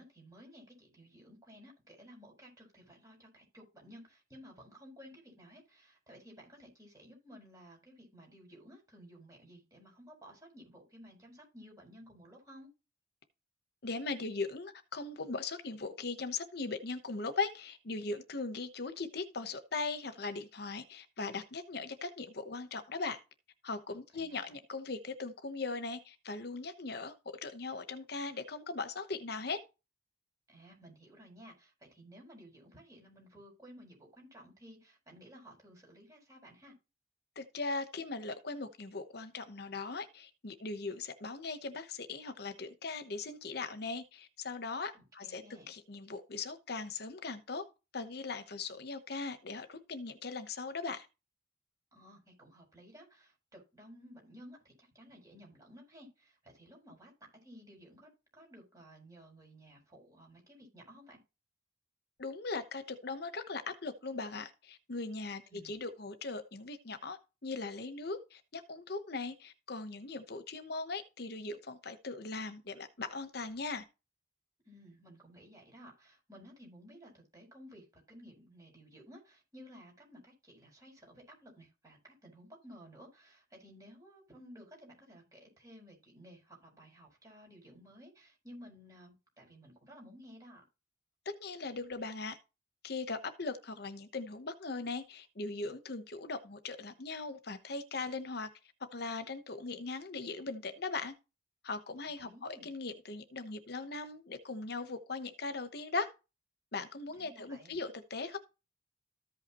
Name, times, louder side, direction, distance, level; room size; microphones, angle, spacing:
voice 1, 0.0-12.7 24.1-24.6 30.5-36.7 44.9-45.7 51.9-57.1 57.4-61.2 65.5-65.7 74.7-90.6 102.2-102.7 107.2-107.8, equal, 20° right, 4.5 m, -55 dB
voice 2, 13.8-23.2 23.6-27.1 27.4-29.6 37.4-47.6 47.9-51.1 62.2-73.8 91.4-92.4 92.8-98.5 98.9-101.1 101.6-106.1 106.7-108.4, left 3 dB, 60° left, 1.0 m, -39 dB
14.0 x 5.7 x 2.9 m
head